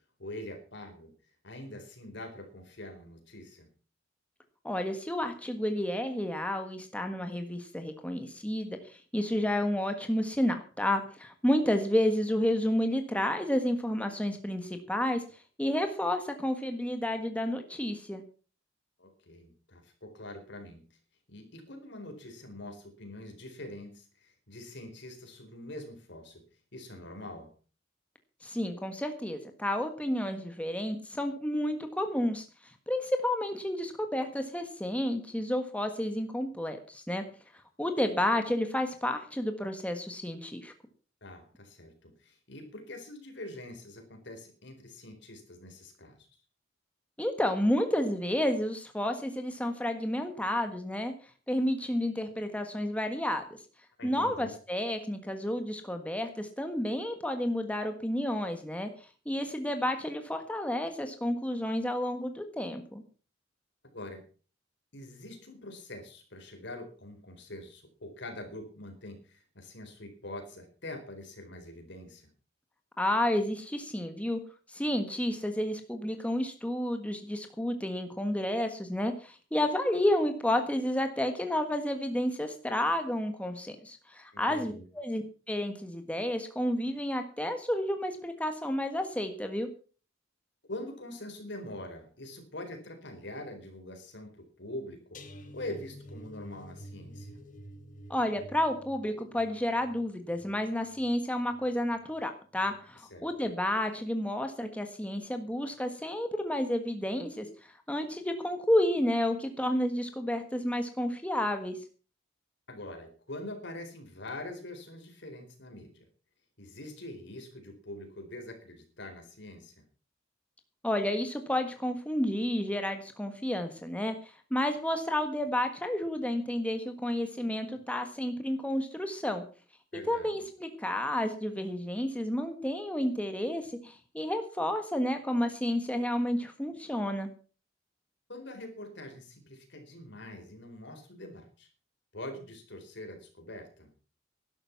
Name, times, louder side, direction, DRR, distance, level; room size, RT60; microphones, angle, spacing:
voice 1, 0.2-1.1 1.4-3.7 19.0-20.8 21.3-26.4 26.7-27.5 41.2-46.3 54.0-54.5 63.9-64.2 64.9-72.3 84.3-84.8 90.7-95.2 95.5-97.4 103.1-103.3 112.7-116.1 116.6-119.8 129.9-130.5 138.3-141.7 142.1-143.9, left 1 dB, 65° left, 6 dB, 4.2 m, -44 dB
voice 2, 4.6-15.2 15.6-18.2 28.4-37.2 37.8-40.7 47.2-51.1 51.5-53.4 54.0-58.9 59.2-63.0 73.0-74.4 74.7-89.7 98.1-111.8 120.8-129.4 130.1-137.3, left 1 dB, 5° left, 6 dB, 1.5 m, -31 dB
sound 1, 95.1-102.2 102.6-102.9 103.2-103.3, equal, 45° left, 1.9 m, -49 dB
12.0 x 12.0 x 5.9 m, 0.37 s
head